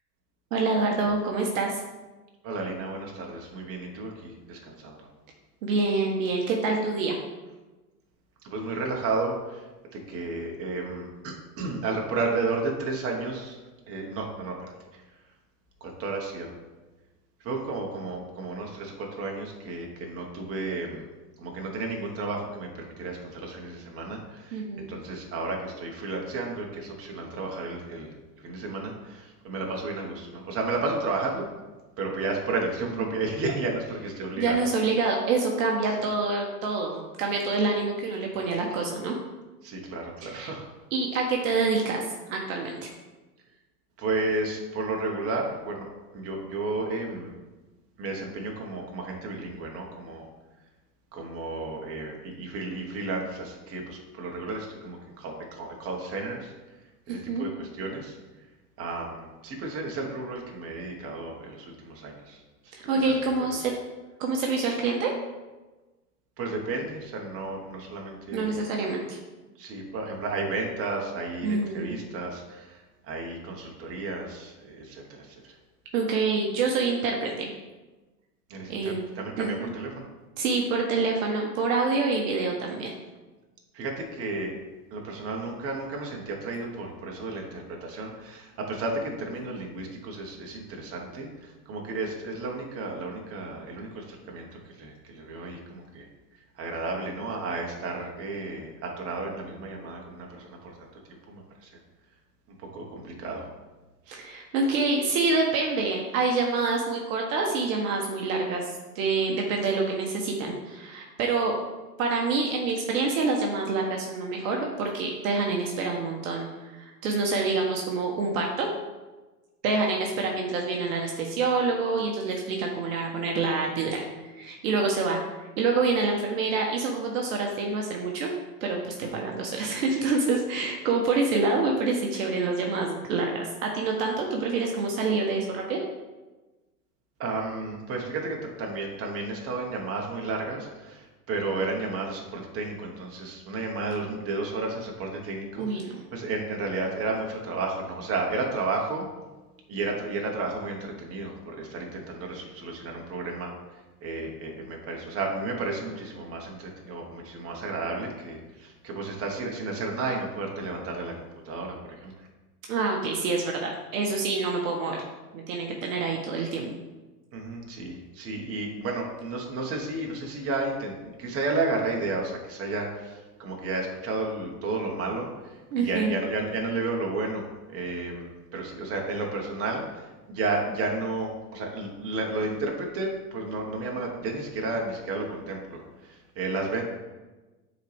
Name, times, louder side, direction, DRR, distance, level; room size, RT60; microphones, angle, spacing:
voice 1, 0.5-1.8 5.6-7.1 24.5-24.9 32.8-33.0 34.4-39.2 40.2-40.5 40.9-42.8 57.1-57.5 62.7-63.7 64.2-65.1 68.3-69.2 71.4-72.0 75.9-77.5 78.7-79.0 79.4-79.7 80.4-82.9 104.1-111.5 112.0-118.7 119.6-128.3 128.6-135.8 145.6-146.0 162.7-165.0 165.3-166.7 175.7-176.1, right 3 dB, 55° right, 1 dB, 1.1 m, -27 dB
voice 2, 2.4-5.0 8.4-9.6 9.9-13.6 13.9-14.7 15.8-16.5 17.4-21.0 21.4-28.1 28.4-31.5 32.0-34.6 39.6-40.6 44.0-45.9 46.1-47.3 48.0-50.3 51.1-56.5 57.1-58.2 58.8-62.4 63.0-63.5 66.4-68.6 69.6-75.0 75.4-75.5 78.5-80.1 83.7-84.5 84.9-96.1 96.6-101.7 102.7-103.5 129.0-129.1 137.2-145.7 146.1-149.1 149.7-153.5 154.0-162.1 167.3-175.3 175.8-186.8, right 3 dB, 30° right, 0 dB, 1.4 m, -32 dB
9.0 x 4.1 x 3.4 m, 1.2 s
hypercardioid pair, 105°, 47 cm